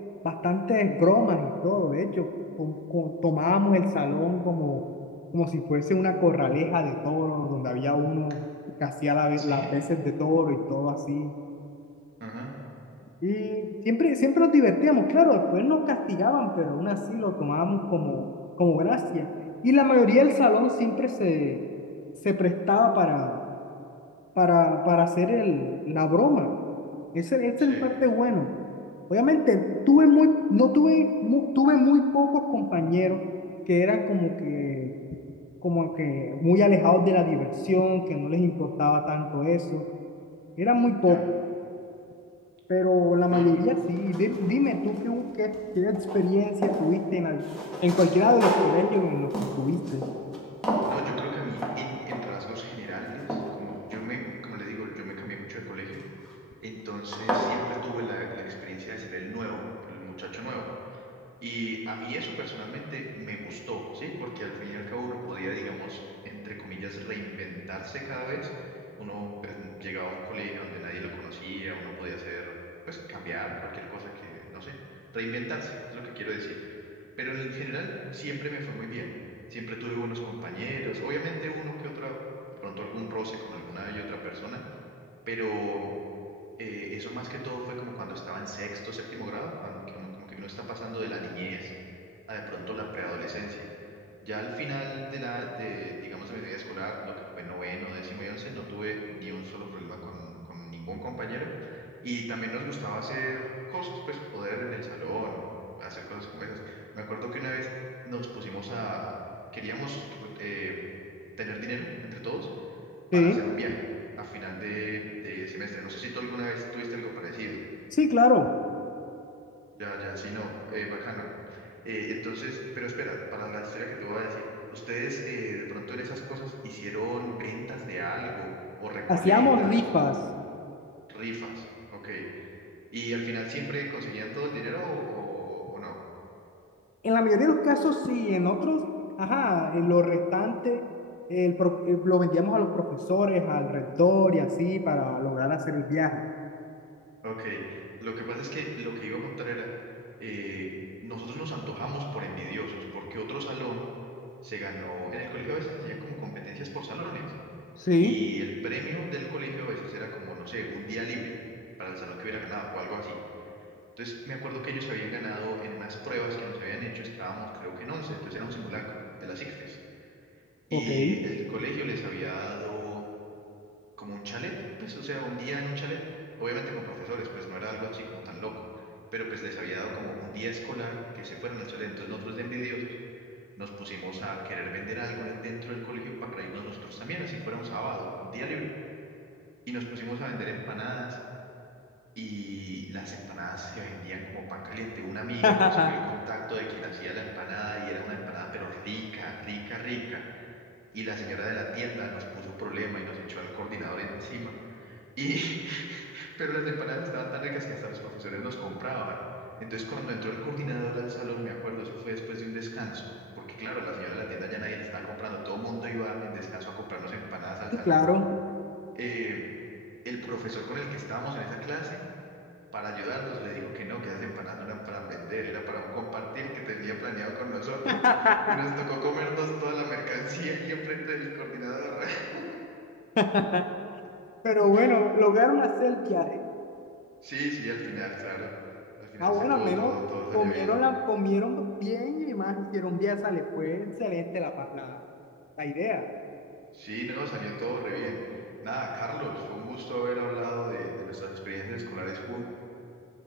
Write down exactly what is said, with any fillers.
bastantes bromas y todo. De hecho, con- con- tomábamos el salón como, como si fuese una corraleja de toros, donde había uno que hacía la ve- las Sí. veces de toro y todo así. Ujú. Y siempre, siempre nos divertíamos, claro, después nos castigaban, pero aún así lo tomábamos como, como gracia. Y la mayoría del salón siempre se, se prestaba para, para, para hacer el, la broma. Ese, ese es el Sí. parte bueno. Obviamente, tuve muy, no tuve, mu- tuve muy pocos compañeros que eran como que, como que muy alejados de la diversión, que no les importaba tanto eso. Eran muy Ya. pocos, pero la No. mayoría sí. Di- Dime tú qué, qué, qué experiencia tuviste en, al- en cualquiera de los colegios en los que estuviste. No, yo creo que a mí, en, en rasgos generales, como yo me, como le digo, yo me cambié mucho de colegio, entonces siempre tuve la, la experiencia de ser el nuevo, el muchacho nuevo. Y a mí eso personalmente me gustó, ¿sí? Porque al fin y al cabo uno podía, digamos, entre comillas, reinventarse cada vez. Uno pues, llegaba a un colegio donde nadie lo conocía, uno podía hacer, pues cambiar cualquier cosa que, no sé, reinventarse, es lo que quiero decir. Pero en general siempre me fue muy bien, siempre tuve buenos compañeros, obviamente uno que otra, de pronto algún roce con alguna y otra persona, pero eh, eso más que todo fue como cuando estaba en sexto, séptimo grado, cuando que uno, como que uno está pasando de la niñez a de pronto la preadolescencia. Ya al final de la, de, digamos, de mi vida escolar, lo que fue noveno, décimo y once, no tuve ni un solo problema con, con ningún compañero. Y también nos gustaba hacer cosas, pues joder en el salón o hacer cosas como esas. Me acuerdo que una vez nos pusimos a, queríamos eh, tener dinero entre todos para hacer un Sí, viaje a final de, de semestre. No sé si tú alguna vez tuviste algo parecido. sí, claro. Ya, ya, sí, no, eh, bacano. Eh, entonces, pero espera, para la historia que te voy a decir, ¿ustedes eh, de pronto en esas cosas hicieron ventas de algo o Hacíamos recolectas o rifas. rifas? Ok. ¿Y al final siempre conseguían todo el dinero o, o no? En la mayoría de los casos sí, en otros, ajá, en lo restante el pro- eh, lo vendíamos a los profesores, al rector y así para lograr hacer el viaje. Ok. Lo que pasa es que lo que iba a contar era, eh, nosotros nos antojamos por envidiosos, porque otro salón se ganó, en el colegio a veces hacían como competencias por salones. Y Sí, el premio del colegio a veces era como, no sé, un día libre para el salón que hubiera ganado o algo así. Entonces me acuerdo que ellos habían ganado en unas pruebas que nos habían hecho, estábamos creo que en once, entonces era un simulacro de las ICFES. ok, Y el colegio les había dado como un chalet, pues o sea, un día en un chalet, obviamente con profesores, pues no era algo así como tan loco, pero pues les había dado como un día escolar que se fueron al chalet. Entonces nosotros de envidiosos nos pusimos a querer vender algo dentro del colegio para irnos nosotros también, así fuera un sábado, un día libre. Y nos pusimos a vender empanadas y las empanadas se vendían como pan caliente. Un amigo consiguió el contacto de quien hacía la empanada y era una empanada pero rica, rica, rica. Y la señora de la tienda nos puso problema y nos echó al coordinador encima. Y, pero las empanadas estaban tan ricas que hasta los profesores nos compraban. Entonces cuando entró el coordinador al salón, me acuerdo, eso fue después de un descanso, porque claro, la señora de la tienda ya nadie le estaba comprando, todo el mundo iba en descanso a comprarnos empanadas al sí, salón. claro. Eh, el profesor con el que estábamos en esa clase, para ayudarnos, le dijo que no, que esas empanadas no eran para vender, era para un compartir que tenía planeado con nosotros. Y nos tocó comernos toda la mercancía ahí enfrente del coordinador. Pero bueno, lograron hacer el viaje. Sí, sí, al final, claro. Al Ah, final se bueno, al pudo menos todo, todo salió bien. comieron, la, comieron bien y más hicieron bien, sale, fue excelente la, pa- la, la idea. Sí, no, salió todo re bien. Nada, Carlos, fue un gusto haber hablado de, de nuestras experiencias escolares juntos.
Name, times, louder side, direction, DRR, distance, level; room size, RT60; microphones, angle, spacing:
voice 1, 0.2-2.3 2.6-4.9 5.3-8.4 8.8-11.3 13.2-18.3 18.6-19.3 19.6-21.6 22.2-23.4 24.4-26.5 27.1-28.5 29.1-33.2 33.7-35.0 35.6-39.8 40.6-41.3 42.7-47.6 47.8-50.1 113.1-113.4 118.0-118.5 129.1-130.2 137.0-138.9 139.2-140.9 141.3-146.2 157.8-158.2 170.7-171.2 195.4-195.9 217.9-218.3 227.9-228.6 233.2-233.6 234.4-236.4 239.2-239.9 240.3-245.0 245.6-246.1, left 3 dB, 40° left, 9 dB, 0.5 m, -23 dB
voice 2, 9.4-9.7 12.2-12.5 27.6-27.8 41.1-41.2 43.3-43.5 50.9-56.0 56.6-61.0 61.4-72.5 72.9-76.9 77.2-79.1 79.5-82.2 82.6-84.6 85.3-85.9 86.6-91.7 92.3-93.7 94.2-105.4 105.8-107.7 108.0-109.1 109.5-110.8 111.4-112.7 113.1-113.8 114.2-117.6 119.8-128.5 128.8-130.1 131.1-131.6 131.9-132.5 132.9-135.9 147.2-149.7 150.2-150.7 151.0-153.9 154.4-157.2 158.0-161.3 161.8-163.2 164.0-169.8 170.7-173.1 174.0-176.0 176.4-178.8 179.1-182.9 183.2-188.7 189.7-191.2 192.2-200.6 200.9-209.2 209.6-213.1 213.4-218.0 218.9-219.4 220.0-222.0 222.7-232.6 234.7-234.9 237.2-238.5 239.0-240.7 246.7-252.4, right 1 dB, 50° right, 0 dB, 1.7 m, -36 dB
sound 1, 43.2-43.3 43.8-45.2 45.5-46.9 47.4-50.4 50.6-51.0 51.6-51.8 52.1-52.4 52.9-54.4 55.9-56.3 56.8-56.9 57.1-57.5, equal, 5° left, 1.8 m, -31 dB
12.0 x 8.8 x 5.6 m, 2.7 s
head